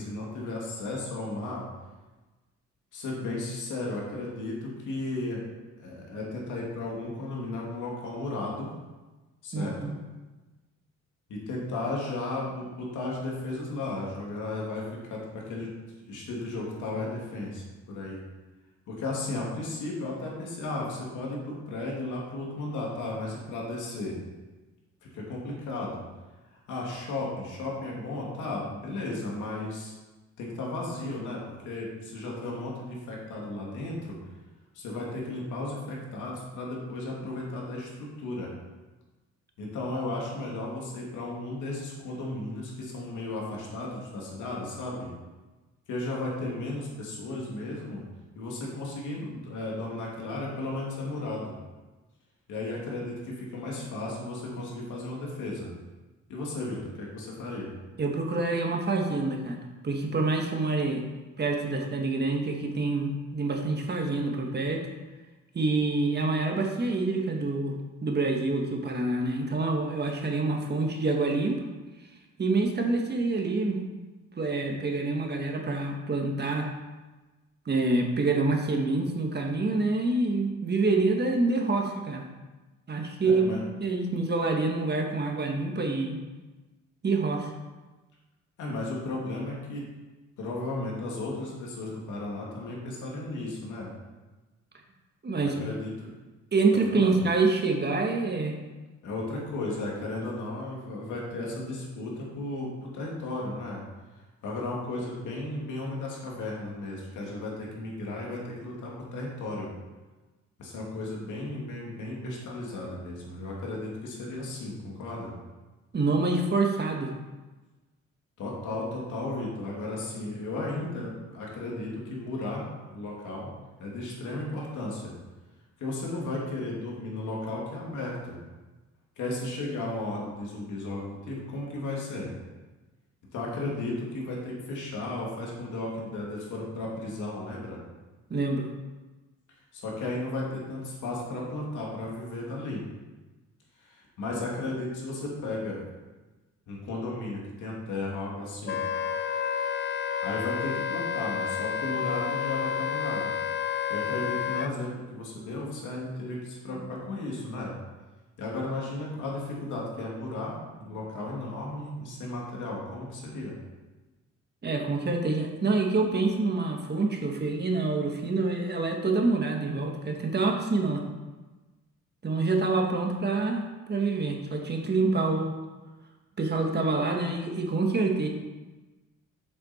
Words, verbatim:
se não tiver acesso ao mar, ser bem sincero, acredito que é, é tentar ir para algum condomínio, algum local murado, certo? Uhum. E tentar já botar as defesas lá, jogar, vai ficar tipo aquele estilo de jogo que tava a defesa, por aí. Porque assim, a princípio eu até pensei, ah, você pode ir pro prédio lá pro outro andar, tá, mas para descer fica complicado. Ah, shopping, shopping é bom, tá, beleza, mas tem que estar vazio, né? Porque se já tiver um monte de infectado lá dentro, você vai ter que limpar os infectados para depois aproveitar da estrutura. Então eu acho melhor você ir para algum desses condomínios que são meio afastados da cidade, sabe? Que já vai ter menos pessoas mesmo, e você conseguir é, dominar aquela área, pelo menos é murado. E aí acredito que fica mais fácil você conseguir fazer uma defesa. E você, Vitor, o que é que você faria? Eu procuraria uma fazenda, cara. Porque por mais que eu more perto da cidade grande, aqui tem, tem bastante fazenda por perto. E é a maior bacia hídrica do, do Brasil, aqui o Paraná, né? Então eu, eu acharia uma fonte de água limpa e me estabeleceria ali, é, pegaria uma galera para plantar, é, pegaria umas sementes no caminho, né? E viveria de, de roça, cara. Acho que é, mas... me isolaria num lugar com água limpa e, e roça. É, mas o problema é que provavelmente as outras pessoas do Paraná também pensariam nisso, né? Mas entre pensar e chegar é... É outra coisa, é, querendo ou não, vai ter essa disputa por, por território, né? Vai virar uma coisa bem, bem homem das cavernas mesmo, que a gente vai ter que migrar e vai ter que lutar por território. Vai ser uma coisa bem, bem, bem bestializada mesmo. Eu acredito que seria assim, concorda? Nômade forçado. Total, total, Vitor. Agora sim, eu ainda acredito que murar o local é de extrema importância, porque você não vai querer dormir no local que é aberto. Que aí se chegar uma ordem de zumbis ou algo tipo, como que vai ser? Então acredito que vai ter que fechar, ou faz como The Walking Dead, eles foram para a prisão, lembra? Lembro. Só que aí não vai ter tanto espaço para plantar, para viver dali. Mas acredito que se você pega um condomínio que tenha terra, algo assim, aí vai ter que plantar, mas só que o lugar não já vai estar mudado. Eu acredito que no exemplo que você deu, você ainda teria que se preocupar com isso, né? E agora imagina a dificuldade que é murar um local enorme e sem material, como que seria? É, com certeza. Não, e que eu penso numa fonte que eu fui ali na Ouro Fino, ela é toda murada em volta, tem até uma piscina lá. Então eu já estava pronto para para viver, só tinha que limpar o pessoal que estava lá, né, e, e com certeza.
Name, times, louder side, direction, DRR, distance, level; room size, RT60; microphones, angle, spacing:
voice 1, 0.0-1.6 2.9-5.4 5.8-8.7 9.4-9.9 11.3-15.7 16.1-18.2 18.9-24.2 25.1-26.0 26.5-29.9 30.4-34.2 34.7-38.5 39.6-45.1 45.9-48.0 48.4-51.5 52.5-55.7 56.3-57.7 83.2-83.6 88.6-89.9 90.4-93.9 95.4-96.1 96.9-97.1 99.0-103.8 104.4-109.7 110.6-115.3 118.4-123.5 123.8-125.1 125.8-128.4 129.2-132.3 133.3-137.8 139.7-142.8 143.8-145.8 146.7-148.8 149.9-153.3 153.9-157.7 158.4-163.5, left 2 dB, 80° left, -2 dB, 2.4 m, -34 dB
voice 2, 9.5-9.9 58.0-61.0 61.4-64.9 65.5-67.7 68.0-71.6 72.4-73.8 74.4-76.7 77.6-82.2 82.9-83.6 83.8-86.2 87.0-87.5 95.2-95.6 96.5-98.6 115.9-117.1 138.3-138.7 164.6-171.0 172.2-175.5 176.4-178.3, right 3 dB, 35° right, 2 dB, 1.5 m, -27 dB
Wind instrument woodwind instrument, 148.7-154.7, left 8 dB, 40° left, 0.4 m, -30 dB
7.3 x 7.3 x 4.3 m, 1.2 s
cardioid pair, 90°, 30 cm